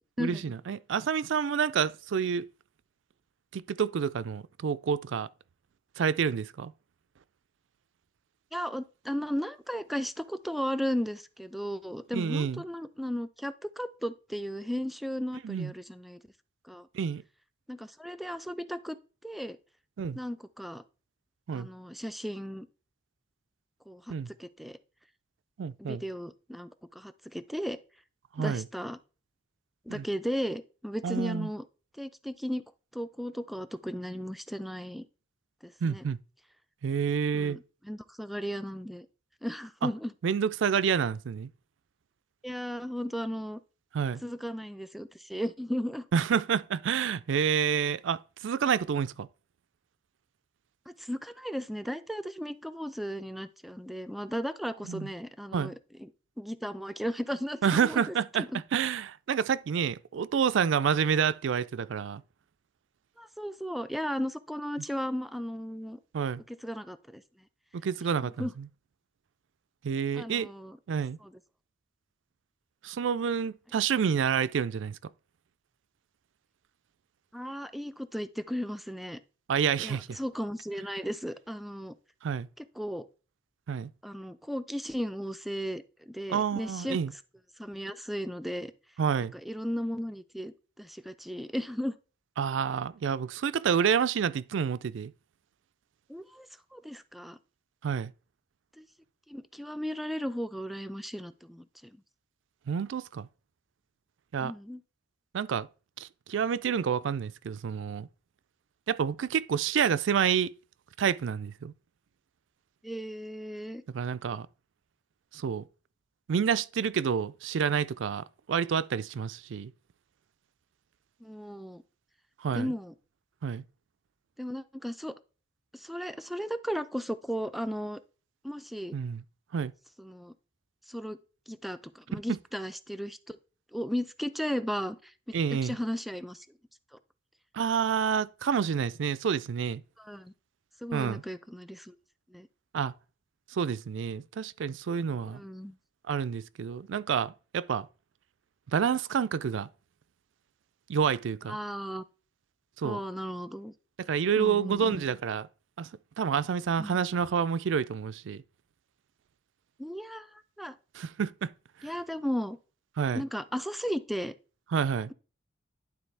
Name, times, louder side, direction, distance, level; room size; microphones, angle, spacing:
voice 1, 0.2-2.5 3.5-5.3 6.0-6.7 12.1-12.6 15.4-15.7 16.9-17.2 20.0-20.2 21.5-21.7 24.1-24.3 25.6-26.0 28.3-28.7 29.9-30.0 31.0-31.5 35.8-36.2 36.8-37.6 39.8-39.9 40.2-41.5 43.9-44.2 46.1-49.3 54.9-55.1 55.5-55.7 57.6-62.2 66.1-66.4 67.7-68.7 69.8-70.5 70.9-71.2 72.8-75.0 79.5-80.2 82.2-82.5 83.7-83.9 86.3-87.1 89.0-89.3 92.4-95.1 97.8-98.1 102.7-103.3 104.3-104.5 105.3-105.7 106.0-108.1 108.9-110.5 111.0-111.7 113.9-114.5 115.3-115.6 116.3-119.7 122.4-122.7 123.4-123.6 128.9-129.2 129.5-129.7 135.3-135.8 137.5-139.8 140.9-141.2 142.7-142.9 143.5-145.4 146.1-147.9 148.7-149.7 150.9-151.6 152.8-153.0 154.0-155.5 155.8-155.9 156.2-158.4 160.9-161.5 163.0-163.2 164.7-165.1, right 7 dB, 70° right, 0.4 m, -28 dB
voice 2, 8.5-16.2 16.6-16.9 17.7-19.0 19.2-19.6 20.2-20.8 21.5-22.7 23.9-24.1 24.4-24.8 25.8-27.8 28.4-29.0 29.9-31.6 31.9-32.6 32.9-35.1 35.6-36.1 37.3-39.1 39.4-40.1 42.4-43.6 44.2-46.1 50.9-56.1 56.4-58.6 63.2-66.0 66.5-67.2 68.2-68.5 70.1-70.8 71.2-71.3 77.3-79.2 79.8-81.9 82.6-83.1 84.0-87.0 87.6-88.7 89.3-91.9 96.1-97.4 98.8-98.9 99.3-102.0 104.4-104.8 112.8-113.8 121.2-121.8 122.5-122.9 124.4-125.2 125.7-128.0 128.4-128.9 130.0-130.3 130.9-131.2 131.5-133.4 133.7-135.3 135.6-136.5 140.0-140.3 140.8-142.0 142.3-142.5 145.2-145.8 151.5-152.0 152.8-153.7 154.4-155.0 156.8-157.1 159.8-160.8 161.8-162.6 163.1-164.3, equal, ahead, 0.3 m, -35 dB
11.5 x 3.9 x 3.4 m
head